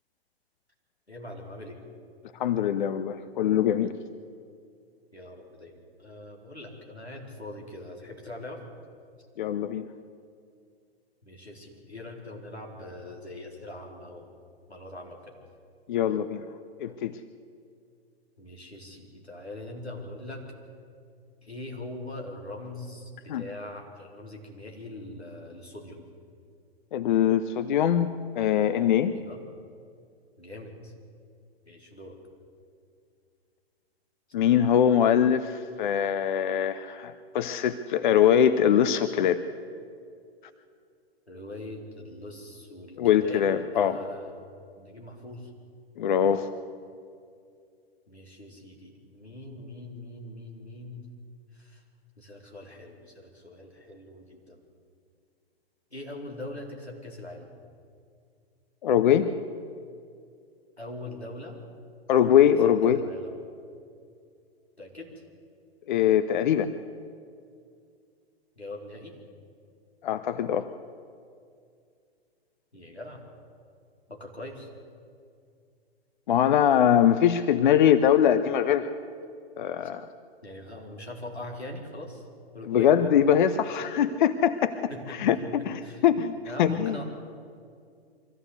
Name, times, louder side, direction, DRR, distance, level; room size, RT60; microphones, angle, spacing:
voice 1, 1.1-1.8 5.1-8.6 11.2-14.3 14.7-15.4 18.4-20.4 21.4-26.1 29.1-29.4 30.4-30.9 31.6-32.2 41.3-44.3 44.8-45.5 48.1-51.1 51.5-51.8 52.2-54.6 55.9-57.5 60.8-61.6 62.6-63.3 64.8-65.2 68.6-69.2 72.7-73.2 74.1-74.7 79.8-79.9 80.4-82.3 82.5-82.9 84.9-86.1 86.4-87.1, left 1 dB, 90° left, -1 dB, 4.1 m, -42 dB
voice 2, 2.4-3.9 9.4-9.9 15.9-16.4 16.8-17.2 23.3-23.4 26.9-29.1 34.3-39.4 43.0-44.0 46.0-46.5 58.8-59.3 62.1-63.0 65.9-66.7 70.0-70.7 76.3-78.9 79.6-80.1 82.7-84.7 85.2-87.0, left 9 dB, 50° left, 11 dB, 0.8 m, -22 dB
24.0 x 15.0 x 8.0 m, 2.3 s
figure-of-eight pair, 110°, 32 cm